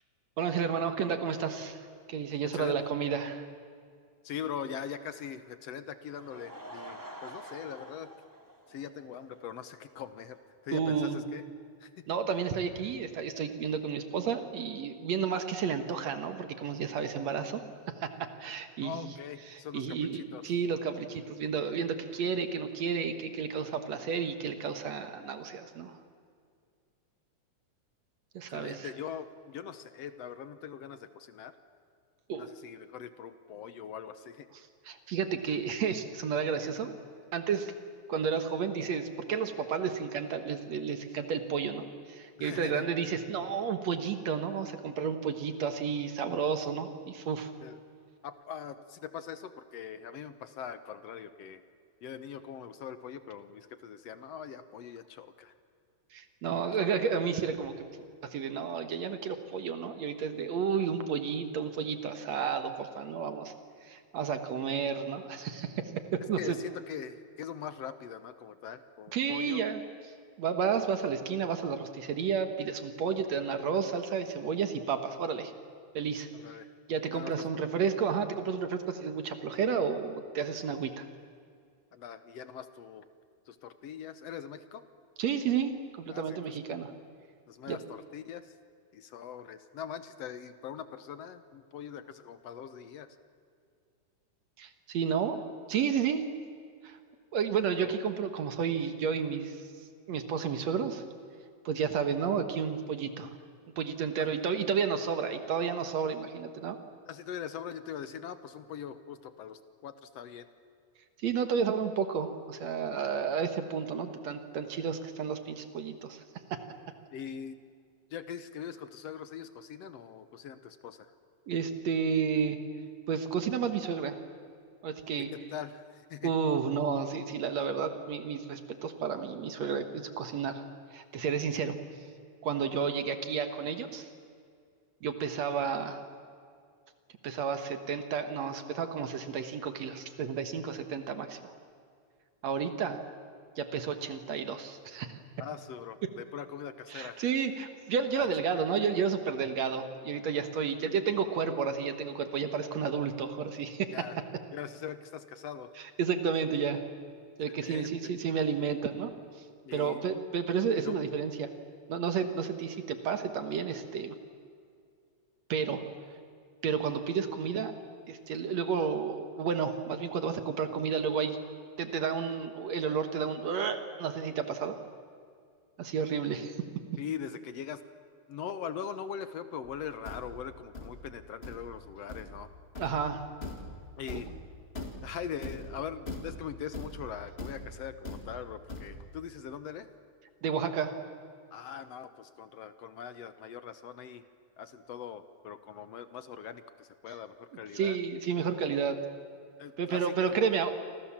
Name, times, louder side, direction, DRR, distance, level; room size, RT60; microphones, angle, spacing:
voice 1, 0.4-1.8 2.1-3.5 10.7-11.2 12.1-17.6 18.0-19.1 19.5-26.0 28.4-28.9 32.3-32.5 34.9-36.9 37.3-37.7 38.1-47.5 56.1-57.9 58.2-63.5 63.8-66.6 69.1-69.8 70.4-75.5 75.9-76.3 76.9-81.1 85.2-86.9 87.7-87.8 94.6-95.4 95.7-96.3 96.8-97.0 97.3-99.6 100.1-101.0 101.7-103.4 103.8-106.8 111.2-116.2 116.5-116.6 121.5-122.6 123.1-124.2 124.8-125.3 126.2-130.7 130.9-131.7 132.4-134.1 135.0-136.0 137.2-141.5 142.4-143.0 143.6-145.1 146.9-154.1 155.8-156.8 157.4-159.1 159.7-161.5 161.9-164.2 165.5-165.8 166.6-167.7 168.1-171.4 171.8-174.8 175.8-176.6 182.8-183.2 184.1-184.2 190.4-191.0 197.7-199.0 199.8-200.7, right 6 dB, 65° right, 8 dB, 2.5 m, -31 dB
voice 2, 4.2-8.1 8.7-10.4 10.6-11.4 11.8-12.1 18.8-20.4 28.5-31.5 32.3-34.5 42.4-42.9 47.6-47.8 48.2-51.6 52.0-55.5 66.4-69.6 76.3-76.7 77.1-77.5 81.9-83.1 83.5-84.8 86.1-86.4 87.5-88.5 88.9-93.1 97.8-98.0 104.2-104.4 107.1-110.5 117.1-117.6 118.1-121.1 125.2-126.3 145.4-147.3 148.1-148.3 148.5-148.6 153.9-154.2 154.5-155.7 157.5-158.1 159.7-160.1 160.8-161.1 177.0-177.8 178.3-182.5 184.0-184.3 185.0-189.9 191.5-194.2 194.6-198.0 199.6-200.2, left 8 dB, 65° left, 12 dB, 1.9 m, -42 dB
Laughter / Crowd, 5.9-9.4 9.7-9.8 10.4-10.5 10.6-10.7, right 1 dB, 5° right, 1.9 m, -47 dB
Thump thud, 179.6-189.2, left 2 dB, 20° left, 2.1 m, -42 dB
29.5 x 25.0 x 7.4 m, 2.3 s
omnidirectional pair, 3.5 m